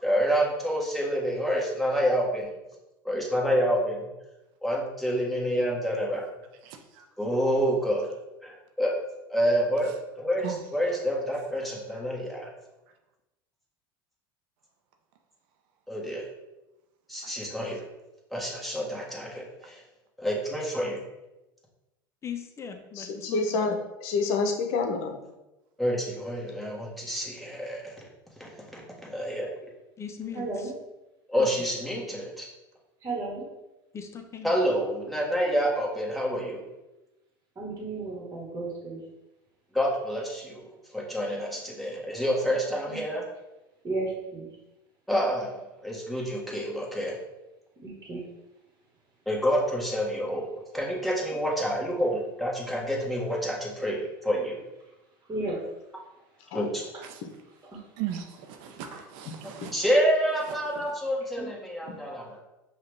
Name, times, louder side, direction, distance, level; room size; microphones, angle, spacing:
voice 1, 0.0-2.5 3.0-4.0 4.6-6.3 7.2-8.1 8.4-8.9 9.3-9.9 10.1-12.5 15.9-16.2 17.1-17.8 18.3-19.8 20.2-20.9 25.8-27.9 28.4-29.5 31.3-32.5 34.4-36.6 39.7-40.6 40.9-43.2 45.1-45.5 45.8-47.2 49.3-50.5 50.7-54.6 56.5-56.8 59.7-62.4, equal, ahead, 1.4 m, -28 dB
voice 2, 22.2-23.4 23.7-23.8 30.0-30.5 31.4-31.5 33.9-34.6, left 7 dB, 25° left, 0.6 m, -38 dB
voice 3, 22.9-25.2 56.4-56.7 59.2-59.7 60.8-60.9 61.8-62.1, left 4 dB, 60° left, 0.8 m, -29 dB
voice 4, 30.3-30.7 33.0-33.4 37.5-39.0 42.9-43.0 43.8-44.5 47.8-48.2 55.3-55.6 57.7-57.8 58.1-58.2 61.4-61.5, right 2 dB, 25° right, 1.3 m, -33 dB
voice 5, 58.0-59.7, right 11 dB, 65° right, 0.6 m, -36 dB
5.6 x 2.4 x 3.3 m
hypercardioid pair, 85°, 12 cm